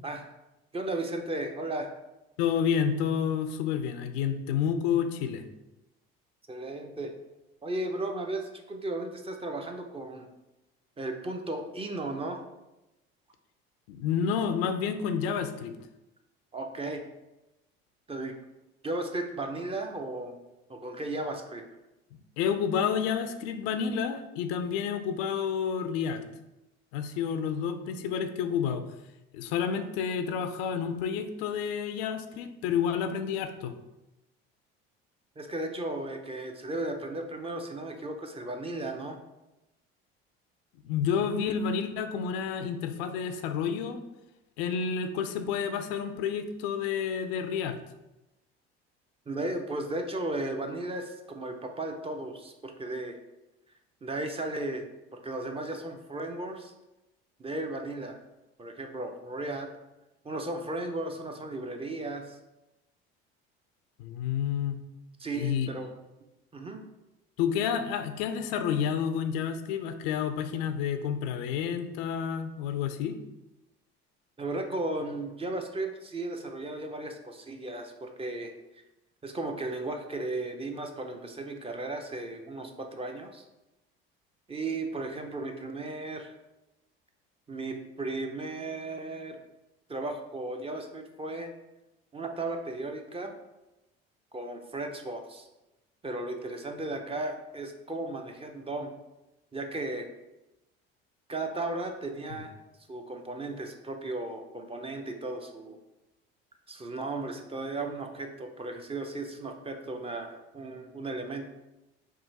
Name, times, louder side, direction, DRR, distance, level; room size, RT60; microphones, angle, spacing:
voice 1, 0.7-1.9 6.5-7.1 7.6-10.3 11.0-12.4 16.5-17.0 18.1-18.3 18.8-20.4 20.7-21.6 35.4-39.2 49.3-53.2 54.0-54.9 55.1-56.7 57.4-58.2 58.6-59.7 60.2-62.4 65.2-65.9 66.5-66.8 74.4-78.5 79.2-83.4 84.5-86.4 87.5-89.4 89.9-91.5 92.1-93.4 94.3-95.5 96.0-98.9 99.5-100.1 101.3-102.5 102.9-105.8 106.7-111.5, right 2 dB, 20° right, 4 dB, 0.5 m, -35 dB
voice 2, 2.4-5.4 13.9-15.7 22.4-26.2 26.9-28.8 29.3-33.7 40.8-44.0 44.6-47.8 64.0-64.8 65.3-65.7 67.4-73.2, left 7 dB, 75° left, 8 dB, 0.5 m, -30 dB
3.6 x 2.5 x 4.0 m, 0.97 s
hypercardioid pair, 75°, 30 cm